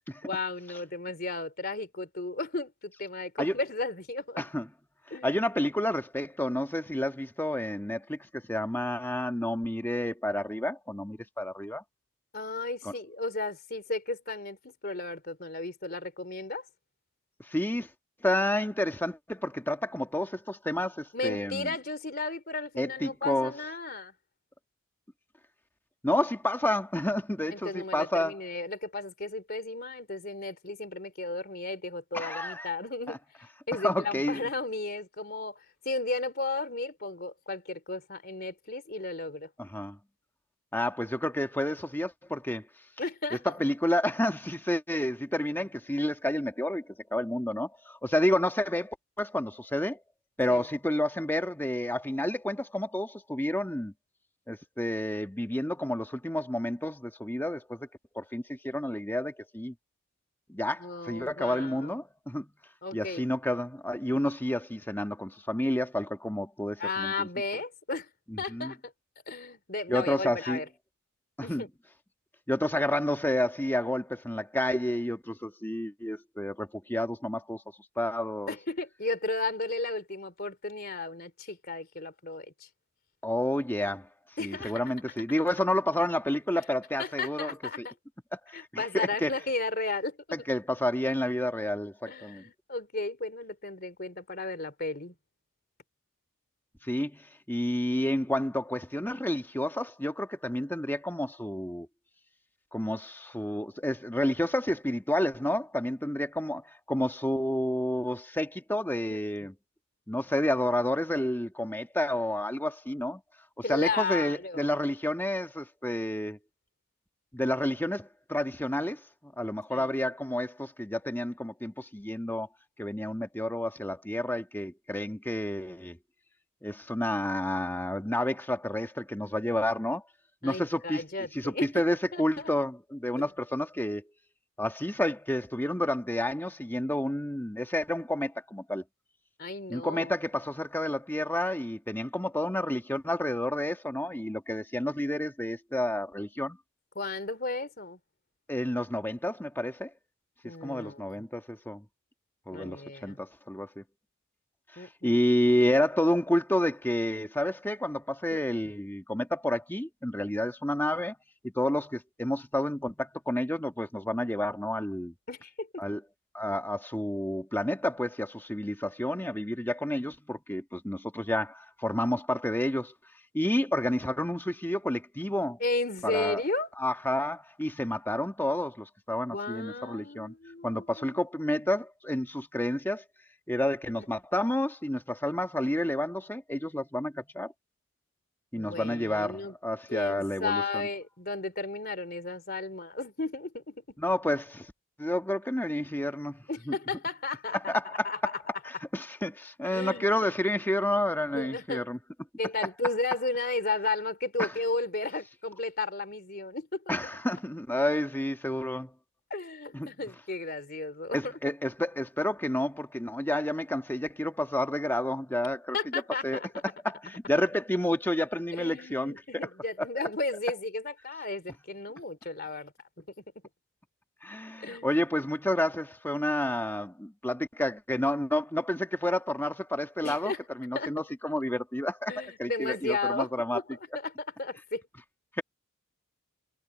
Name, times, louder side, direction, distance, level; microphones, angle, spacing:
voice 1, 0.2-4.4 5.1-5.3 12.3-16.6 21.1-24.1 27.5-33.2 33.7-39.5 43.0-43.4 50.5-50.7 60.8-62.0 62.8-63.2 66.8-68.1 68.4-68.9 69.3-70.7 71.4-71.7 78.5-82.7 84.4-84.8 87.0-87.9 88.5-90.4 92.1-95.1 113.6-114.8 119.7-119.9 130.4-131.8 132.1-132.5 133.2-133.3 139.4-140.1 146.9-148.0 150.4-151.3 152.5-153.2 154.8-155.2 165.3-165.8 175.6-176.7 179.3-181.2 181.5-181.7 188.5-189.5 189.9-194.0 196.5-197.7 198.0-198.4 199.6-200.1 201.3-201.8 202.4-207.0 209.3-211.3 215.7-216.5 218.5-222.7 223.0-223.1 224.6-224.9 230.0-230.4 230.7-230.9 232.1-233.4 233.7-234.8, left 3 dB, 45° left, 3.1 m, -34 dB
voice 2, 4.4-4.7 5.2-11.8 12.8-12.9 17.4-17.9 18.2-21.7 22.8-23.5 26.0-28.3 32.1-32.7 33.1-33.2 33.7-34.4 39.6-40.0 40.7-42.7 43.4-50.0 50.4-53.9 54.5-57.9 58.1-59.7 60.5-62.5 62.9-67.3 68.3-68.7 69.9-70.6 71.4-71.6 72.5-77.6 78.0-78.5 83.2-84.1 84.4-87.5 87.8-87.9 88.3-89.3 90.3-92.4 96.8-101.9 102.7-109.5 110.1-113.2 113.7-116.4 117.3-122.5 122.8-126.0 126.6-130.0 130.4-131.0 131.3-134.0 134.6-138.8 139.7-146.6 148.5-149.9 150.6-151.8 152.5-153.8 154.7-161.2 161.4-165.1 165.8-166.0 166.3-172.9 173.3-175.6 176.0-176.4 176.8-180.3 180.6-183.0 183.5-187.5 188.5-190.9 194.0-194.7 195.0-196.7 197.7-198.1 198.6-202.0 204.4-204.5 206.9-208.9 209.7-210.0 211.1-215.8 216.2-216.4 216.8-219.5 219.8-219.9 224.2-230.3 230.6-232.1 232.4-233.6, left 1 dB, 10° left, 1.6 m, -30 dB
head